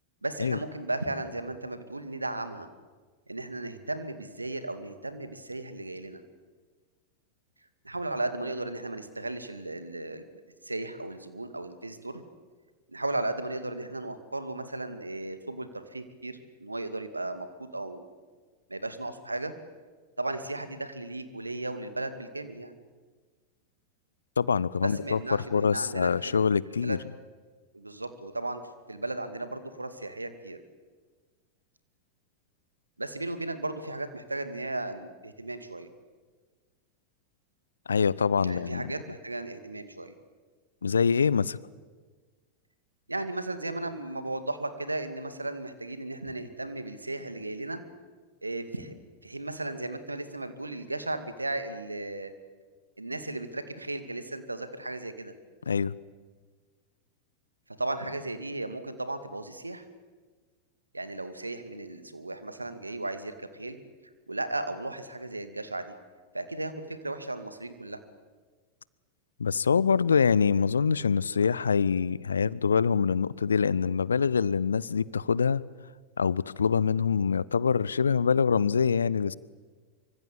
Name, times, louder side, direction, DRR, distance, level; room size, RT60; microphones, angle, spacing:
voice 1, 0.2-2.7 3.3-6.2 7.8-10.3 10.6-12.2 12.9-18.1 18.7-19.5 20.2-22.7 24.8-26.3 26.8-27.0 27.7-28.6 28.9-30.6 33.0-35.9 38.4-40.1 43.1-47.8 48.4-52.3 53.0-55.3 57.8-59.8 60.9-63.8 64.3-66.0 66.3-68.0, right 2 dB, 80° right, 10 dB, 2.3 m, -35 dB
voice 2, 24.4-27.0 37.9-38.9 40.8-41.6 55.7-55.9 69.4-75.6 76.2-79.3, left 6 dB, 70° left, 22 dB, 0.7 m, -25 dB
26.0 x 24.5 x 8.6 m, 1.4 s
figure-of-eight pair, 90°, 0 cm